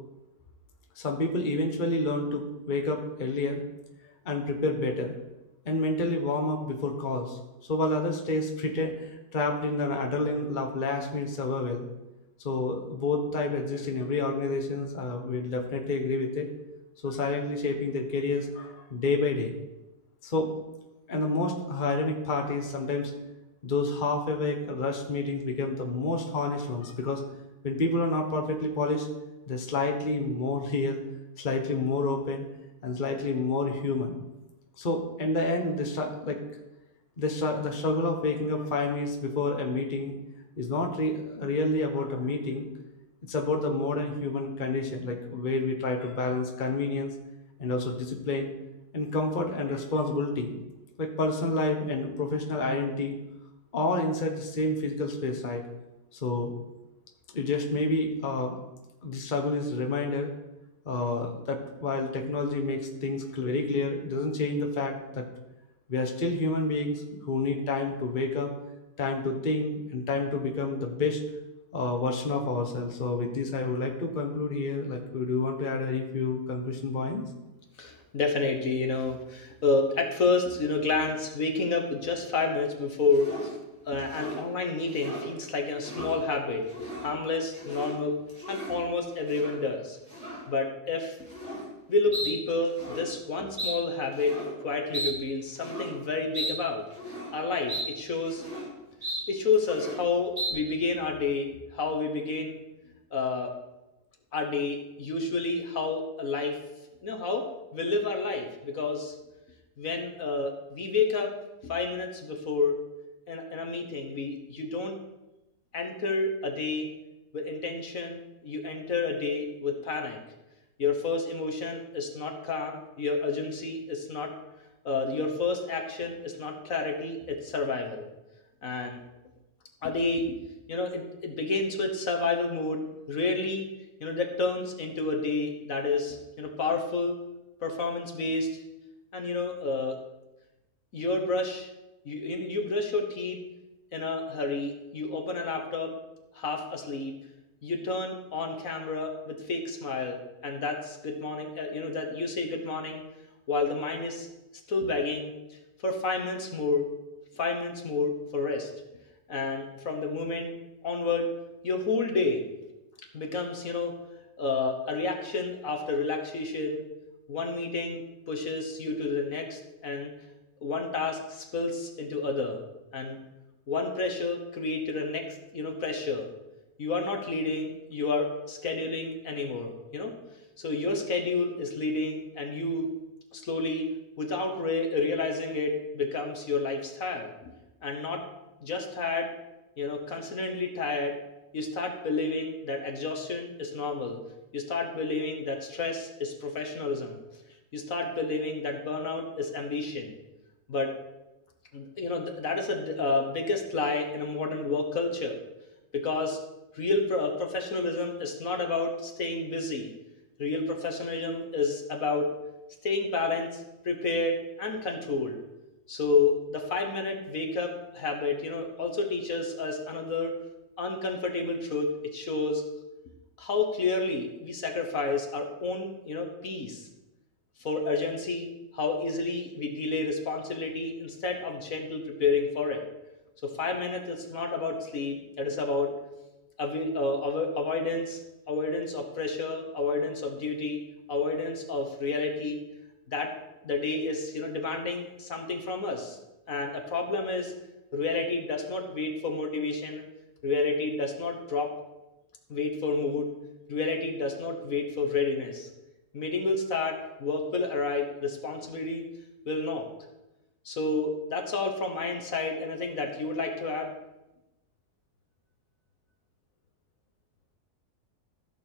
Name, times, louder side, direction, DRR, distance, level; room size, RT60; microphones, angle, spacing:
voice 1, 1.0-3.6 4.2-5.1 5.6-7.4 7.7-11.9 12.4-16.5 17.0-19.5 20.2-20.5 21.1-23.1 23.6-27.2 27.6-29.1 29.5-31.0 31.4-32.4 32.8-34.2 34.8-36.4 37.2-40.2 40.6-42.7 43.2-47.1 47.6-48.5 48.9-50.6 51.0-53.1 53.7-55.6 56.1-56.5 57.3-58.5 59.0-60.3 60.8-65.2 65.9-68.5 69.0-71.2 71.7-77.2, left 3 dB, 35° left, 3 dB, 1.2 m, -29 dB
voice 2, 77.8-83.5 83.8-86.6 87.0-88.2 88.5-90.0 90.5-91.2 91.9-96.8 97.3-98.4 99.3-102.6 103.1-103.5 104.3-106.5 107.0-107.4 107.7-109.1 109.8-111.3 111.6-112.7 113.3-115.0 115.7-116.9 117.3-120.2 120.8-124.3 124.8-128.1 128.6-129.0 129.8-130.4 130.7-133.6 134.0-137.1 137.6-138.5 139.1-140.0 140.9-141.7 142.0-143.4 143.9-145.9 146.3-147.1 147.6-153.0 153.5-154.3 154.7-155.3 155.8-156.8 157.3-158.7 159.3-160.5 160.8-161.3 161.6-162.4 163.1-163.9 164.4-166.8 167.3-170.1 170.6-172.6 172.9-173.2 173.7-175.2 175.5-176.3 176.8-180.1 180.6-182.9 183.3-183.8 184.2-187.5 187.8-188.2 188.6-189.3 189.8-191.1 191.5-194.2 194.5-197.2 197.7-200.2 200.7-200.9 201.7-205.3 205.9-206.4 206.7-209.9 210.4-212.3 212.8-215.4 215.9-220.3 220.8-221.9 222.1-222.6 223.4-226.9 227.6-232.8 233.4-235.9 236.6-238.2 238.5-240.8 241.1-242.6 243.1-243.3 243.6-246.2 246.5-247.5 247.9-250.0 250.4-251.7 252.5-253.3 253.7-255.7 256.1-259.0 259.5-259.8 260.6-263.9, left 3 dB, 60° left, 3 dB, 1.6 m, -30 dB
sound 1, 83.1-83.5 84.0-84.4 84.9-85.3 85.7-86.1 86.6-87.1 87.4-87.9 88.3-88.8 89.3-89.6 90.1-90.4 91.3-91.7 92.1-92.3 92.6-93.1 93.6-93.7 94.1-94.5 94.9-95.1 95.6-95.9 96.3-96.5 96.9-97.3 97.7-97.9 98.2-98.7 99.0-99.2 99.5-100.0 100.4-100.5, equal, 45° right, 3.6 m, -35 dB
15.0 x 6.9 x 4.5 m, 0.97 s
omnidirectional pair, 1.7 m